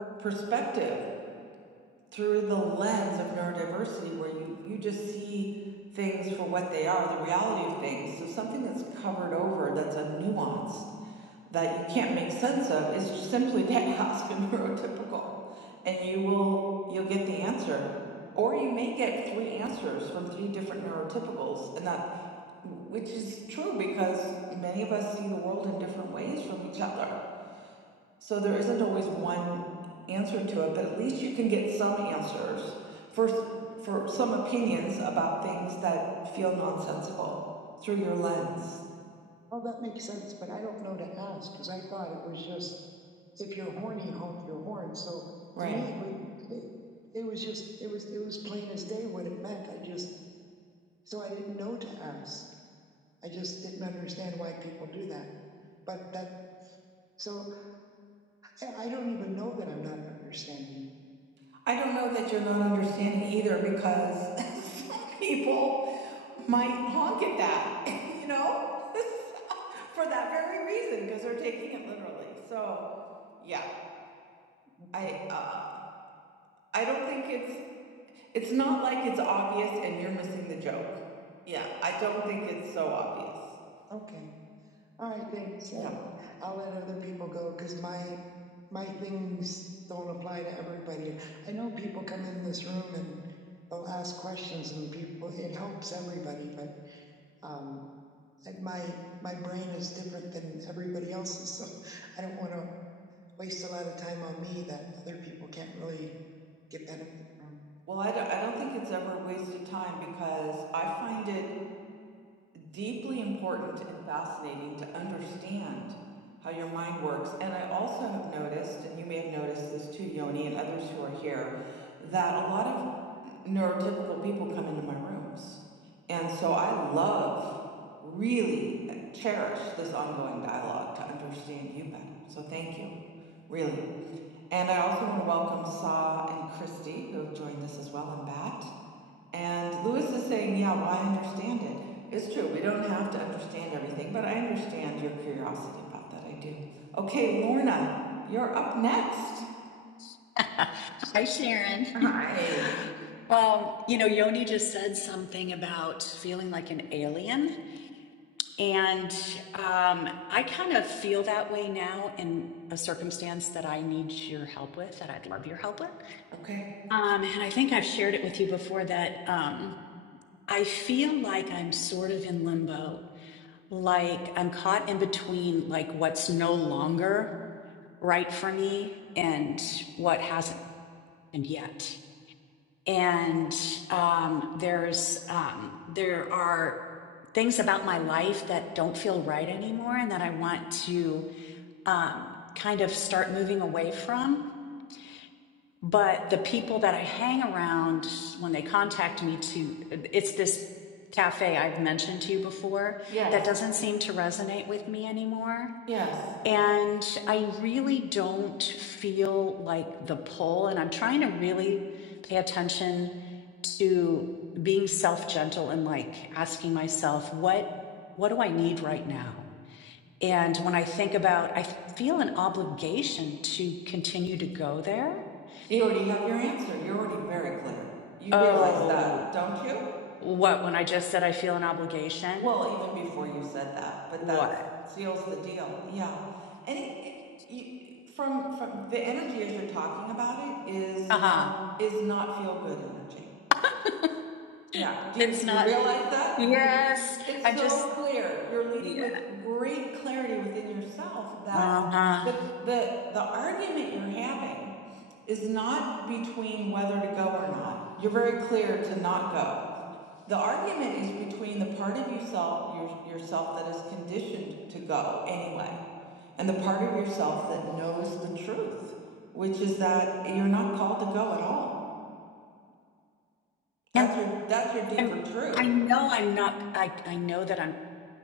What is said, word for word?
perspective through the lens of neurodiversity, where you, you just see things for what they are, the reality of things. So something that's covered over, that's a nuance that you can't make sense of, is just simply to ask a neurotypical, and you will, you'll get the answer. Or you may get three answers from three different neurotypicals, and that, which is true because many of us see the world in different ways from each other. So there isn't always one answer to it, but at least you can get some answers for, for some opinions about things that feel nonsensical through your lens. Well, that makes sense, but I don't know to ask, because I thought it was just, if you're horny, honk your horn. So right. to me, it, it was just, it was, it was plain as day what it meant. I just, so I didn't know to ask. I just didn't understand why people do that. But that, so I don't even know that I'm not understanding. I don't know that you're not understanding either, because some people might honk at that, you know, for that very reason, because they're taking it literally. So, yeah, I, uh, I don't think it's, it's not like it's obvious and you're missing the joke. Yeah, I don't think it's so obvious. Okay. All right, thanks. Yeah. I'll let other people go, because my my things don't apply to everybody. I know people come in this room and they'll ask questions, and people, it helps everybody, but um, my my brain is different than everybody else's, so I don't want to waste a lot of time on me that other people can't really get benefit from. Well, I don't, I don't think it's ever wasted time, because I find it deeply important and fascinating to understand how your mind works. And I also have noticed, and you may have noticed this too, Yoni, and others who are here, that a lot of neurotypical people come into my rooms. And so I love, really cherish this ongoing dialogue to understand you better. So thank you, really. And I also want to welcome Sa and Christy, who have joined us as well, and Bat. And Lewis is saying, yeah, well, I understand it. It's true, we don't have to understand everything, but I understand your curiosity about that, I do. Okay, Lorna, you're up next. Hi, Sharon. Hi. Well, you know, Yoni just said something about feeling like an alien. And um, I kind of feel that way now in a circumstance that I need your help with, that I'd love your help with. Okay. Um, and I think I've shared it with you before, that um, I feel like I'm sort of in limbo, like I'm caught in between like what's no longer right for me and what hasn't happened yet. And um, there's um, there are things about my life that don't feel right anymore, and that I want to um, kind of start moving away from. But the people that I hang around, when they contact me to, it's this cafe I've mentioned to you before, yes. that doesn't seem to resonate with me anymore. Yes. And I really don't feel like the pull, and I'm trying to really pay attention to being self-gentle and like asking myself, what what do I need right now? And when I think about, I feel an obligation to continue to go there. You already have your answer. You're already very clear. You oh, realize that, don't you? What, when I just said I feel an obligation? Well, even before you said that, but that what? seals the deal. Yeah. And it, it, you, from from the energy as you're talking about it is uh-huh. is not feel good energy. Yeah, do it's you not, realize that? Yes. It's I so just, clear. You're leading yeah. with great clarity within yourself that uh-huh. the, the, the argument you're having is not between whether to go or not. You're very clear to not go. The argument is between the part of yourself, your, yourself that is conditioned to go anyway, and the part of yourself that knows the truth, which is that you're not called to go at all. That's your, that's your deeper truth. I know I'm not, I, I know that I'm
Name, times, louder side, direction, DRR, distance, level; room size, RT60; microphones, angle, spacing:
voice 1, 0.2-1.0 2.1-5.5 5.9-11.1 11.5-16.6 16.9-17.9 18.4-22.3 22.6-27.2 28.2-29.6 30.1-37.4 37.8-38.8 45.6-45.8 61.7-68.6 68.9-69.1 69.5-72.8 73.4-73.7 74.9-75.7 76.7-77.4 78.2-80.9 81.5-83.3 85.7-85.9 107.9-111.5 112.5-115.8 116.4-122.8 123.2-125.6 126.1-127.5 128.0-132.9 133.5-133.8 134.5-138.7 139.3-146.6 146.9-147.9 148.3-149.5 151.9-152.7 166.3-166.6 203.1-203.3 205.9-206.2 225.7-227.9 228.2-229.8 232.4-234.4 235.0-236.2 236.6-237.1 237.5-237.7 238.1-241.5 241.8-243.2 244.7-246.7 247.3-251.7 252.2-252.4 252.6-254.7 255.3-259.6 260.3-265.8 266.3-268.7 269.3-271.7 273.9-275.6, right 4 dB, 65° right, 2 dB, 1.4 m, -31 dB
voice 2, 39.5-42.7 43.3-45.2 45.6-46.6 47.1-50.1 51.1-52.4 53.2-55.3 55.9-56.3 56.6-56.8 57.2-57.7 58.4-60.8 74.8-75.2 83.9-84.3 85.0-85.9 86.2-88.2 88.7-89.6 89.9-93.4 93.7-97.0 97.4-97.8 98.4-102.7 103.4-106.1 106.7-107.1 107.4-107.6, equal, 20° right, 1 dB, 1.4 m, -39 dB
voice 3, 150.0-151.9 152.4-157.9 158.6-162.4 162.7-166.2 166.9-169.7 170.5-173.4 173.7-177.3 178.0-180.6 181.3-182.0 182.9-186.8 187.3-191.6 191.9-192.3 192.6-194.4 194.9-195.3 195.8-200.6 201.1-205.7 206.4-213.1 213.6-214.2 214.6-217.7 218.2-219.5 219.7-225.2 225.5-225.7 228.3-229.2 230.2-232.5 234.2-234.6 241.1-241.5 243.6-244.1 244.7-244.9 245.2-245.7 246.4-247.7 248.8-249.1 251.5-252.3 273.9-274.1 275.0-275.1 275.5-277.7, left 10 dB, 70° left, 11 dB, 0.5 m, -28 dB
9.5 x 6.2 x 6.3 m, 2.2 s
cardioid pair, 90°, 20 cm